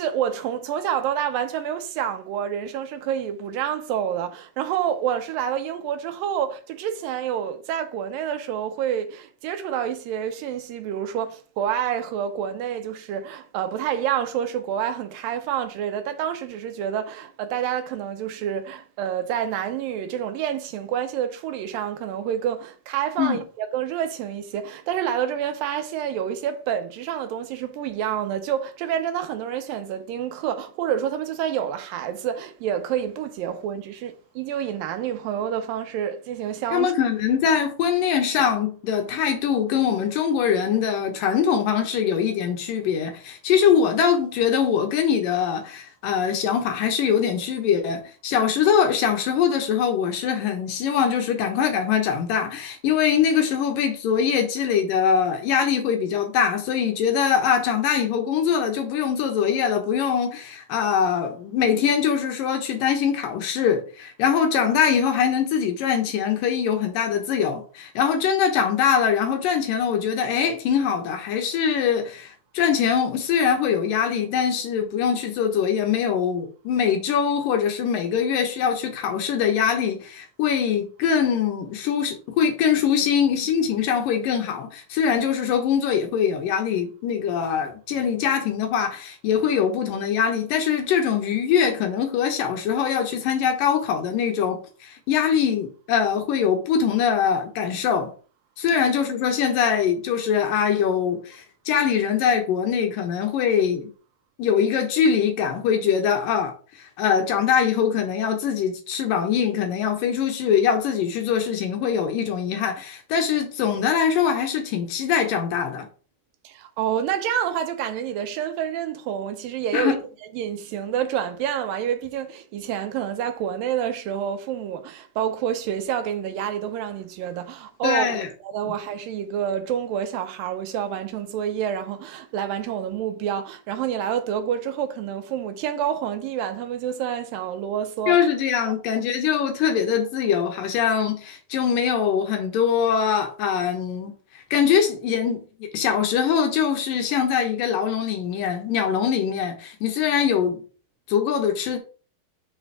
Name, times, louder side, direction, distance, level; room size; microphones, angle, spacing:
voice 1, 0.0-36.9 116.4-120.0 120.3-138.3 138.6-138.7, right 9 dB, 85° right, 2.5 m, -28 dB
voice 2, 36.7-98.1 98.6-103.9 104.4-106.5 107.0-115.9 119.7-120.0 127.8-128.3 128.6-128.7 138.1-144.1 144.5-150.6 151.1-151.8, left 7 dB, 80° left, 2.8 m, -22 dB
6.2 x 4.3 x 4.7 m
omnidirectional pair, 4.0 m